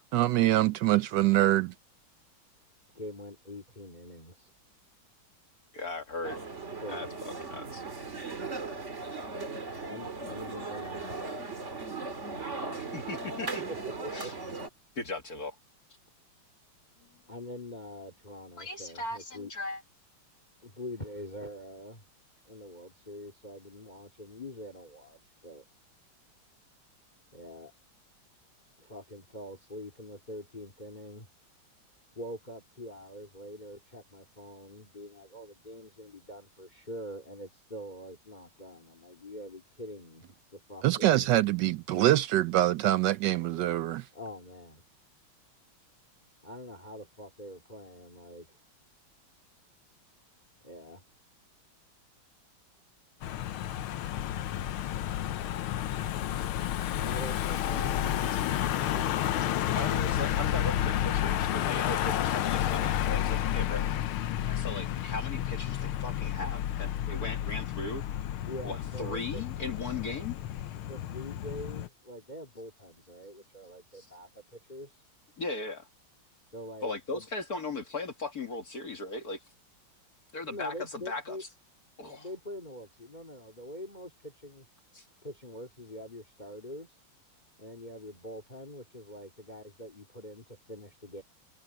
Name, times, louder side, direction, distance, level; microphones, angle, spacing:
voice 1, 0.1-1.7 40.8-44.1, right 14 dB, 75° right, 1.0 m, -24 dB
voice 2, 2.9-4.5 6.8-7.1 9.8-11.1 13.7-14.3 17.3-19.5 20.6-22.0 22.5-25.6 27.3-27.7 28.8-31.3 32.1-41.3 44.1-44.8 46.4-48.6 50.6-51.0 56.9-59.1 68.5-69.5 70.8-74.9 76.5-77.3 80.4-81.4 82.0-84.7 85.2-86.9 87.6-91.2, left 1 dB, 20° left, 2.6 m, -44 dB
voice 3, 5.7-6.4 6.9-7.8 12.7-13.7 14.1-14.3 15.0-15.6 18.6-19.8 59.7-63.9 64.5-68.0 68.6-70.4 73.9-74.1 75.4-75.9 76.8-79.4 80.3-81.5 82.0-82.3 84.9-85.0, left 3 dB, 45° left, 2.4 m, -37 dB
sound 1, 6.2-14.7, right 3 dB, 35° right, 2.5 m, -38 dB
Car passing by / Engine, 53.2-71.9, left 11 dB, 90° left, 1.7 m, -31 dB
omnidirectional pair, 2.3 m